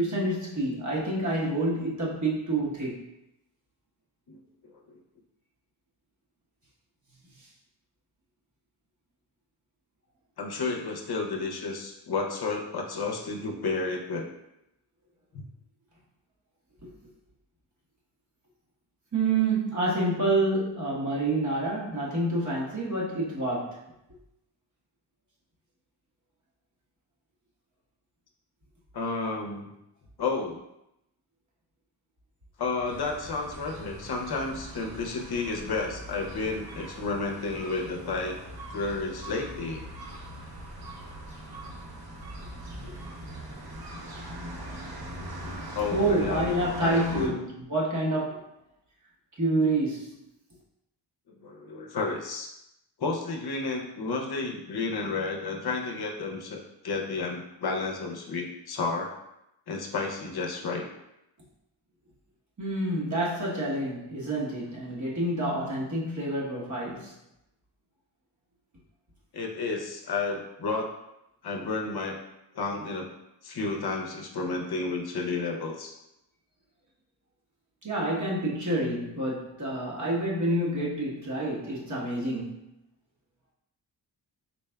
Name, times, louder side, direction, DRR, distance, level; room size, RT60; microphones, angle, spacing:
voice 1, 0.0-3.0 16.8-16.9 19.1-23.8 42.8-43.0 45.9-48.5 49.4-50.2 62.6-67.1 77.8-82.6, right 2 dB, 40° right, -4 dB, 1.1 m, -28 dB
voice 2, 4.3-5.0 10.4-14.3 15.3-15.4 28.9-29.7 30.2-30.6 32.6-38.4 38.7-39.8 45.7-46.4 46.8-47.3 51.3-52.5 53.0-59.1 59.7-60.9 69.3-70.9 71.4-72.2 72.5-73.1 73.4-75.9, left 3 dB, 60° left, 1 dB, 0.6 m, -31 dB
sound 1, 32.9-47.3, right 1 dB, 60° right, 0.9 m, -41 dB
4.1 x 3.3 x 2.2 m, 0.85 s
wide cardioid pair, 85°, 43 cm